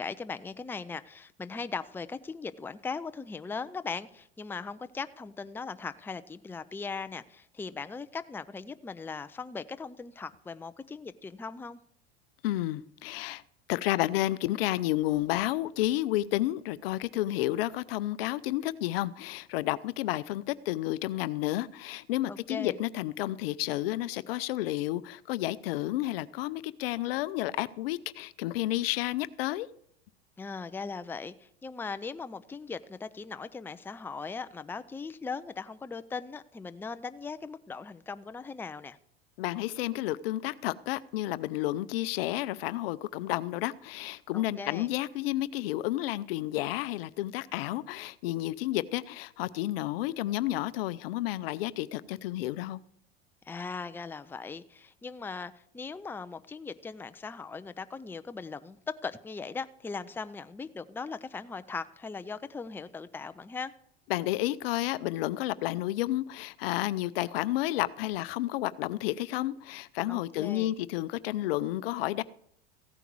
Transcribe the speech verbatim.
kể cho bạn nghe cái này nè. Mình hay đọc về các chiến dịch quảng cáo của thương hiệu lớn đó bạn, nhưng mà không có chắc thông tin đó là thật hay là chỉ là pi a nè. Thì bạn có cái cách nào có thể giúp mình là phân biệt cái thông tin thật về một cái chiến dịch truyền thông không? Ừm. Thật ra bạn nên kiểm tra nhiều nguồn báo chí uy tín, rồi coi cái thương hiệu đó có thông cáo chính thức gì không, rồi đọc mấy cái bài phân tích từ người trong ngành nữa. Nếu mà cái chiến dịch OK. nó thành công thiệt sự á, nó sẽ có số liệu, có giải thưởng hay là có mấy cái trang lớn như là Adweek, Campaign Asia nhắc tới. À, ra là vậy. Nhưng mà nếu mà một chiến dịch người ta chỉ nổi trên mạng xã hội á, mà báo chí lớn người ta không có đưa tin á, thì mình nên đánh giá cái mức độ thành công của nó thế nào nè? Bạn hãy xem cái lượt tương tác thật á, như là bình luận, chia sẻ rồi phản hồi của cộng đồng đồ đó. Cũng nên cảnh OK. giác với mấy cái hiệu ứng lan truyền giả hay là tương tác ảo. Vì nhiều chiến dịch á, họ chỉ nổi trong nhóm nhỏ thôi, không có mang lại giá trị thật cho thương hiệu đâu. À, ra là vậy. Nhưng mà nếu mà một chiến dịch trên mạng xã hội người ta có nhiều cái bình luận tích cực như vậy đó, thì làm sao nhận biết được đó là cái phản hồi thật hay là do cái thương hiệu tự tạo bạn ha? Bạn để ý coi á, bình luận có lặp lại nội dung, à, nhiều tài khoản mới lập hay là không có hoạt động thiệt hay không. Phản hồi tự nhiên OK. thì thường có tranh luận, có hỏi đáp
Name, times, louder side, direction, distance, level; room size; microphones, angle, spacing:
voice 1, 0.0-11.8 22.3-22.8 30.4-39.0 44.3-44.9 53.5-58.8 59.0-63.7 70.1-70.7, left 4 dB, 5° left, 0.5 m, -39 dB
voice 2, 12.4-13.4 13.7-29.7 39.4-52.8 64.1-72.2, left 16 dB, 70° left, 0.6 m, -31 dB
15.5 x 9.1 x 4.7 m
hypercardioid pair, 95°, 30 cm